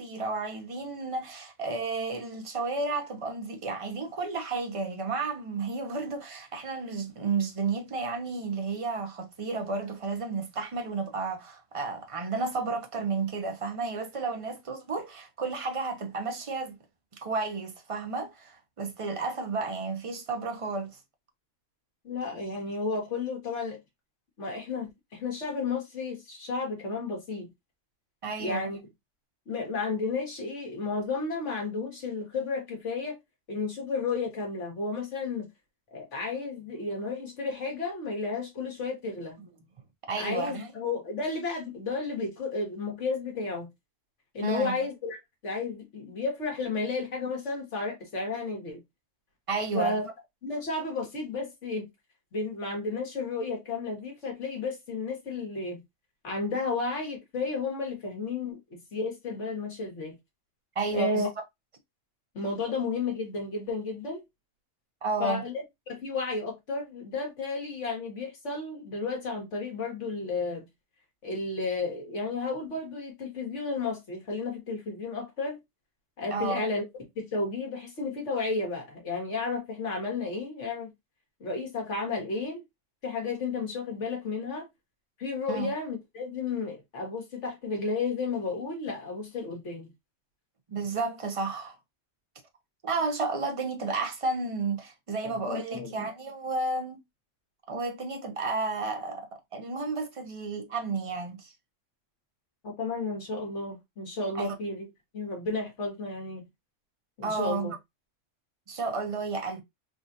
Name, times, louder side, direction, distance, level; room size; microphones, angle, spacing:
voice 1, 0.0-16.8 17.1-21.0 28.2-28.7 40.1-40.7 44.4-44.8 49.5-50.1 60.8-61.3 65.0-65.4 76.3-76.6 85.5-85.7 90.7-91.8 92.8-97.0 97.7-101.5 104.3-104.5 107.2-107.8 108.7-109.6, right 4 dB, 40° right, 0.5 m, -32 dB
voice 2, 22.0-23.8 24.4-27.5 28.4-28.8 29.5-33.2 33.5-35.5 35.9-39.4 40.2-43.7 44.3-45.2 45.4-48.8 49.7-50.0 50.4-51.9 52.3-55.8 56.2-60.2 60.9-61.3 62.3-64.2 65.2-65.5 65.9-70.7 71.2-75.6 76.2-76.8 77.1-80.9 81.4-82.6 83.0-84.7 85.2-89.9 95.2-96.1 102.6-104.9 105.1-106.4 107.2-107.7, left 4 dB, 70° left, 1.7 m, -32 dB
3.7 x 2.4 x 2.6 m
omnidirectional pair, 1.3 m